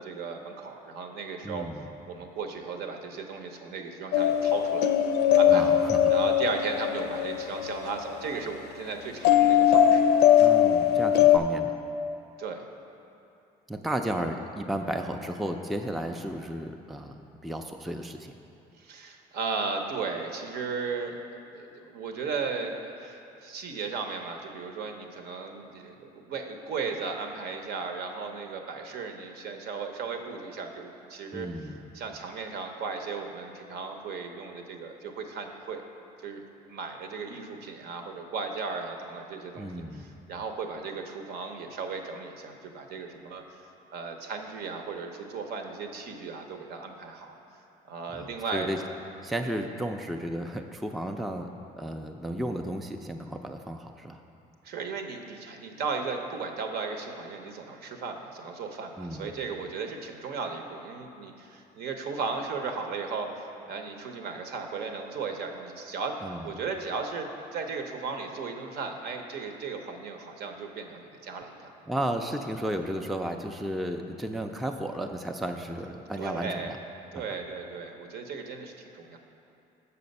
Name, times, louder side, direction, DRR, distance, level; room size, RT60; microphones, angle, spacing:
voice 1, 0.0-1.7 2.1-4.9 5.4-5.8 6.1-10.1 12.4-12.6 18.8-21.2 21.5-35.8 36.2-36.4 36.7-43.4 43.9-47.4 47.9-48.7 54.6-66.2 66.4-71.7 76.2-76.7 77.1-79.2, right 4 dB, 70° right, 4 dB, 0.7 m, -36 dB
voice 2, 1.4-1.9 5.5-6.2 10.4-11.7 13.7-18.3 31.3-31.8 39.6-40.1 48.1-48.8 49.2-51.5 51.8-54.2 59.0-59.3 66.2-66.5 71.9-76.7, right 1 dB, ahead, 4 dB, 0.3 m, -33 dB
sound 1, 4.1-8.1 9.2-11.4, left 10 dB, 80° left, 0.5 m, -21 dB
6.8 x 5.8 x 5.3 m, 2.7 s
cardioid pair, 110°, 17 cm